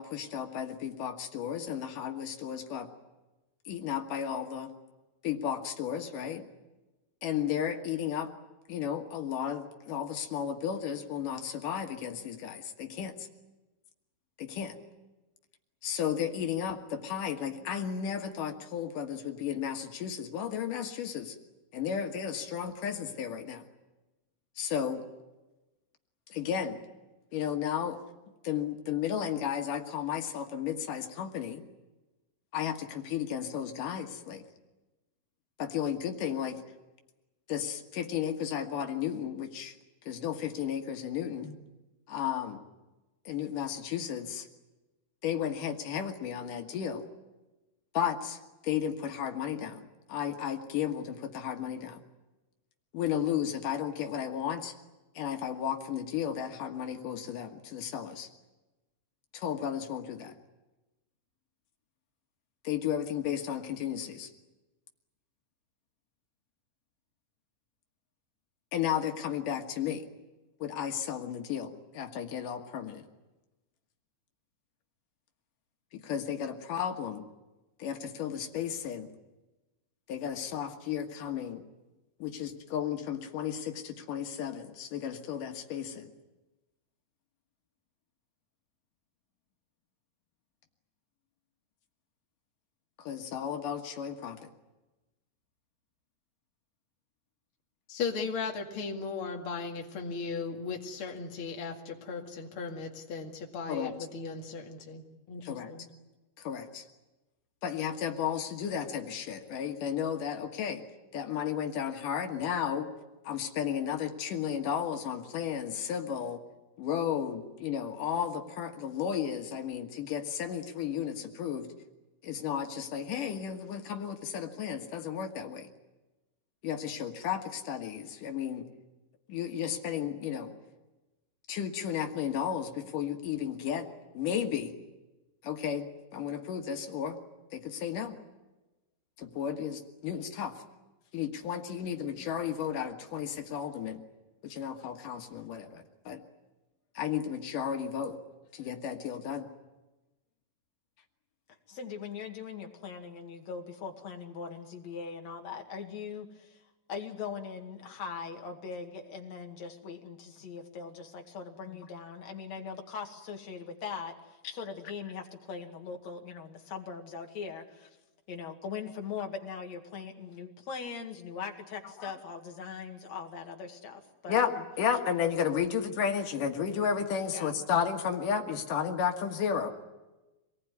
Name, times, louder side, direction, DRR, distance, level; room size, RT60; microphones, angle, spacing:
voice 1, 0.0-2.9 3.7-4.7 5.2-6.5 7.2-8.3 8.7-13.3 14.4-14.8 15.8-21.4 21.7-23.6 24.6-25.0 26.3-26.8 27.3-28.0 28.4-31.6 32.5-34.4 35.6-36.6 37.5-39.7 40.1-41.6 42.1-42.6 43.3-44.5 45.2-47.1 47.9-52.0 52.9-54.7 55.1-58.3 59.3-60.3 62.6-64.3 68.7-70.1 70.6-73.0 75.9-77.2 77.8-79.1 80.1-81.6 82.2-86.1 93.0-94.4 103.7-103.9 105.5-105.7 106.4-106.9 107.6-110.8 111.1-112.9 113.2-116.4 116.8-121.7 122.2-125.7 126.6-128.7 129.3-130.5 131.5-133.9 134.1-134.8 135.4-137.2 137.5-138.2 139.2-140.6 141.1-144.0 144.4-146.2 146.9-148.2 148.5-149.5 171.8-172.1 174.3-179.7, left 8 dB, 90° left, 4 dB, 3.2 m, -33 dB
voice 2, 97.9-105.8, left 5 dB, 45° left, 1 dB, 2.8 m, -37 dB
voice 3, 151.7-167.9 168.3-174.4 177.3-177.5, left 6 dB, 60° left, 3 dB, 3.3 m, -41 dB
25.5 x 19.5 x 9.5 m, 1.1 s
omnidirectional pair, 3.6 m